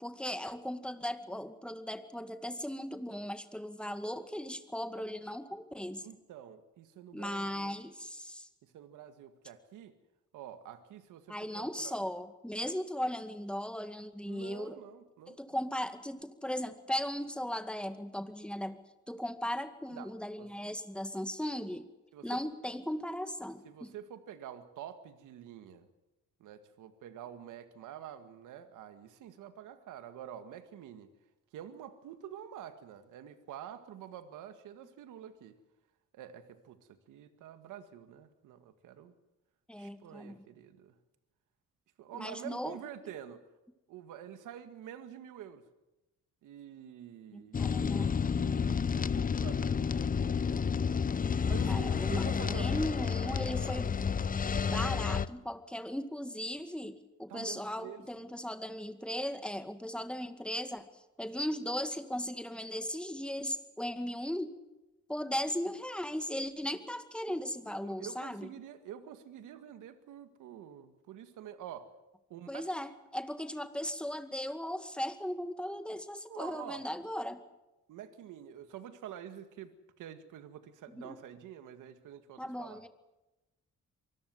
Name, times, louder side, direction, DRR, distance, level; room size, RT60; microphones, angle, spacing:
voice 1, 0.0-6.1 7.1-8.5 11.3-14.8 15.3-18.8 19.1-21.9 22.2-23.9 39.7-40.4 42.2-42.8 47.3-48.4 51.7-54.4 54.7-60.9 61.2-64.5 65.1-68.5 72.5-77.4 81.0-81.2 82.4-82.9, equal, 5° left, 9 dB, 2.1 m, -37 dB
voice 2, 6.0-7.7 8.6-10.0 10.3-12.0 14.2-15.4 19.9-20.1 20.4-20.5 22.1-22.4 23.6-25.9 26.4-31.1 31.5-35.6 36.1-39.1 39.8-40.9 42.0-43.4 43.9-45.6 46.4-47.6 48.4-51.0 51.5-52.8 53.3-53.5 54.7-54.9 57.3-58.1 67.3-67.4 67.8-71.9 72.3-72.6 76.3-76.8 77.9-82.8, right 10 dB, 85° right, 10 dB, 2.0 m, -47 dB
sound 1, 47.5-55.3, left 6 dB, 30° left, 0.7 m, -30 dB
24.0 x 14.0 x 9.5 m, 1.0 s
cardioid pair, 90°, 30 cm